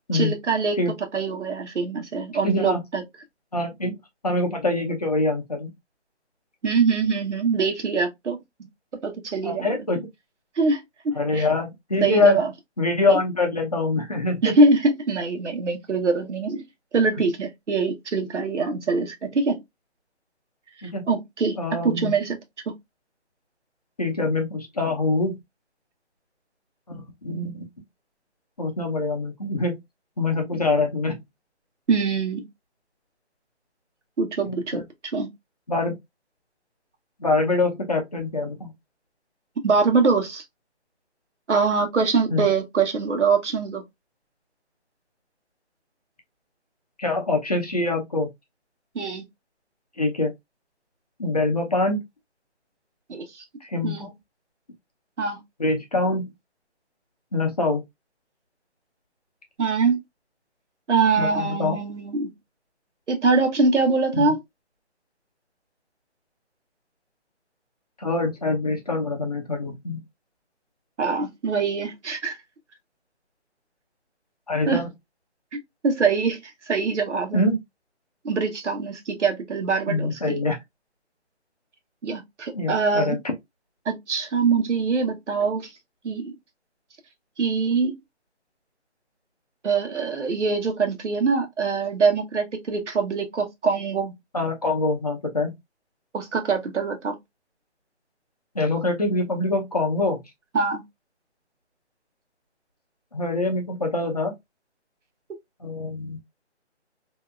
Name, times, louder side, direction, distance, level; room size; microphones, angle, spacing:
voice 1, 0.1-0.8 1.1-3.0 6.6-8.4 9.0-9.7 10.6-11.5 12.0-12.5 13.1-13.2 14.4-16.6 16.9-19.6 21.1-21.6 21.8-22.4 31.9-32.4 34.2-34.8 35.1-35.3 39.6-40.4 41.5-43.8 48.9-49.2 53.1-53.4 53.8-54.1 55.2-55.4 59.6-60.0 60.9-62.3 63.1-64.4 71.0-72.4 74.7-74.8 75.5-77.4 78.2-80.4 82.0-83.2 83.9-85.7 86.0-86.3 87.4-87.9 89.6-94.1 96.1-97.2 100.5-100.8, right 4 dB, 85° right, 1.0 m, -23 dB
voice 2, 2.4-2.8 3.5-4.0 4.2-5.7 9.4-10.1 11.1-12.4 12.8-14.5 20.8-21.0 21.6-22.2 24.0-25.3 26.9-27.7 28.6-29.8 30.2-31.2 34.4-34.8 35.7-35.9 37.2-38.7 42.3-42.5 47.0-48.3 50.0-50.3 51.2-52.0 53.6-54.1 55.6-56.3 57.3-57.8 61.2-61.8 64.2-64.3 68.0-70.0 74.5-74.9 77.3-77.6 79.9-80.6 82.5-83.2 94.3-95.5 98.5-100.2 103.1-104.3 105.6-106.2, left 2 dB, 35° left, 0.6 m, -24 dB
2.7 x 2.3 x 2.3 m
hypercardioid pair, 170°, 34 cm